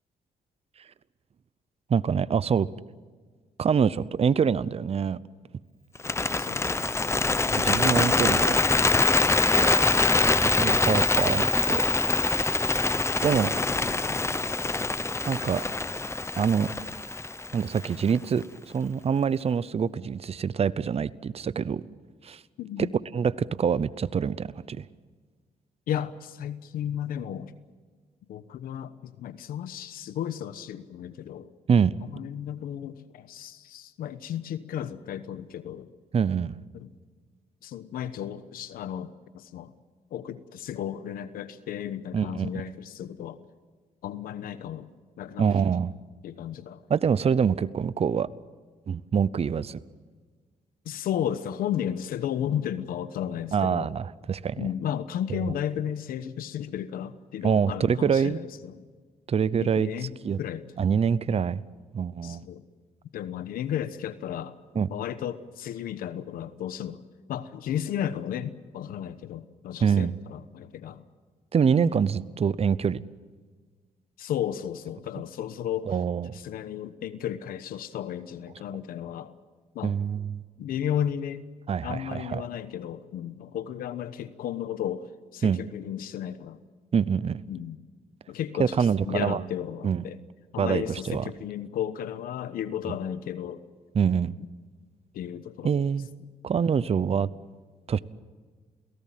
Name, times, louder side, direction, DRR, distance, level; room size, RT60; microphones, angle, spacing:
voice 1, 1.9-2.7 3.6-5.2 7.6-8.6 9.4-9.8 10.4-11.9 12.6-12.9 13.2-13.5 15.3-15.6 16.4-16.7 17.5-21.8 22.2-22.4 22.8-24.8 31.7-31.9 36.1-36.6 42.1-42.6 45.4-45.9 46.9-48.3 48.9-49.8 53.5-54.7 55.3-55.4 57.4-58.4 59.3-59.9 60.2-60.4 60.8-61.6 61.9-62.4 64.7-64.9 69.8-70.1 71.5-73.0 75.9-76.3 79.8-80.4 81.7-82.4 85.4-85.6 86.9-87.4 88.6-89.4 89.8-90.0 90.6-91.2 92.9-93.0 93.9-94.3 95.6-96.1 96.4-97.3 97.9-98.0, right 7 dB, 45° right, 18 dB, 0.7 m, -25 dB
Bird, 6.0-18.2, left 3 dB, 20° left, 0.7 m, -24 dB
voice 2, 6.4-6.9 19.8-19.9 22.6-22.9 25.9-27.5 28.3-31.5 32.0-35.9 36.7-36.9 37.6-39.7 40.1-43.4 44.0-44.9 45.2-45.5 46.2-46.8 50.8-53.9 54.6-58.8 59.6-60.6 62.2-62.6 63.1-67.0 67.3-71.0 71.7-71.9 74.2-75.9 76.3-79.3 79.7-79.9 80.6-81.4 81.8-85.1 85.3-86.6 87.5-87.8 88.3-88.8 89.0-90.2 90.5-93.6 95.1-95.7, left 10 dB, 85° left, 13 dB, 1.1 m, -34 dB
28.5 x 17.5 x 7.6 m, 1.5 s
cardioid pair, 75°, 15 cm